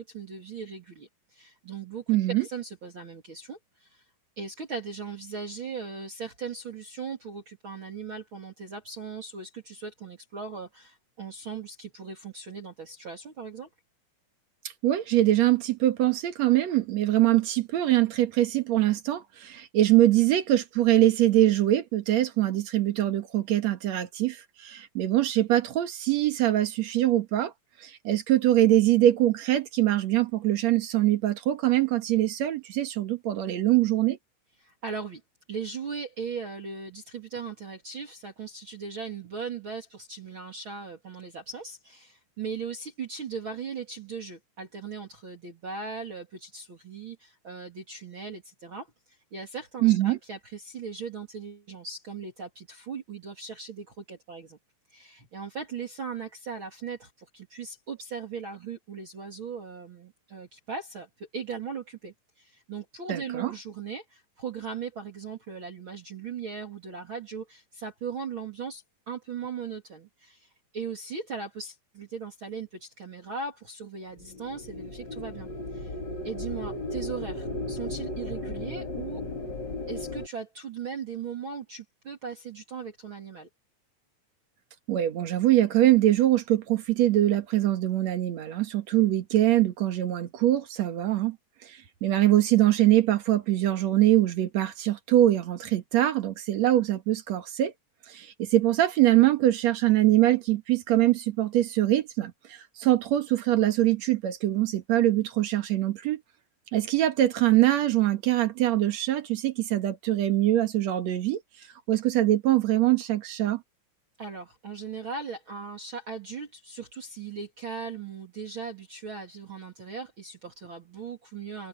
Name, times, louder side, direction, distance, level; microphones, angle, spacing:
voice 1, 0.0-4.0 4.4-13.7 34.6-35.2 35.5-54.6 54.9-75.9 76.2-79.2 79.9-83.5 114.2-121.7, right 5 dB, 40° right, 3.2 m, -38 dB
voice 2, 2.1-2.4 14.8-27.5 27.8-34.2 49.8-50.2 63.1-63.5 84.9-91.4 91.6-97.7 98.1-106.2 106.7-111.4 111.9-113.6, right 14 dB, 60° right, 2.5 m, -23 dB
sound 1, 74.2-80.3, left 2 dB, 35° left, 2.8 m, -35 dB
omnidirectional pair, 3.8 m